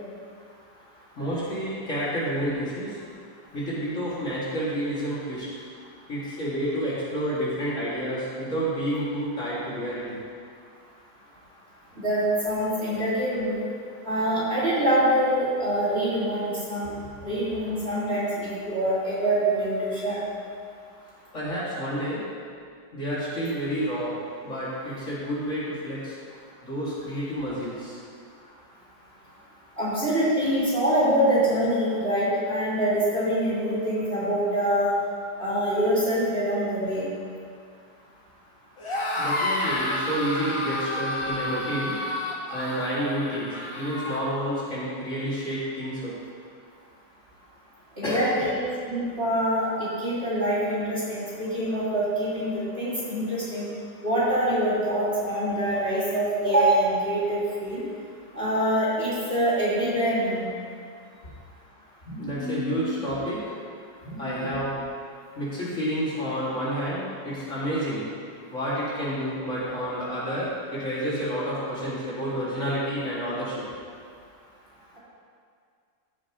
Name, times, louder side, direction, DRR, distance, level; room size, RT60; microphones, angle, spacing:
voice 1, 1.2-3.0 3.5-5.6 6.1-10.2 21.3-22.2 22.9-26.2 26.6-28.0 39.2-42.0 42.5-46.1 48.0-48.5 62.0-63.5 64.0-64.8 65.4-68.1 68.5-73.6, equal, 40° left, -9 dB, 2.7 m, -29 dB
voice 2, 12.0-13.6 14.1-16.9 17.2-20.2 29.8-34.9 35.4-37.1 48.0-48.5 48.9-53.7 54.0-57.8 58.4-60.5, right 1 dB, 35° right, -10 dB, 2.7 m, -25 dB
sound 1, 38.8-44.2, left 1 dB, 25° left, 0.6 m, -30 dB
14.0 x 7.3 x 3.1 m, 2.2 s
omnidirectional pair, 1.9 m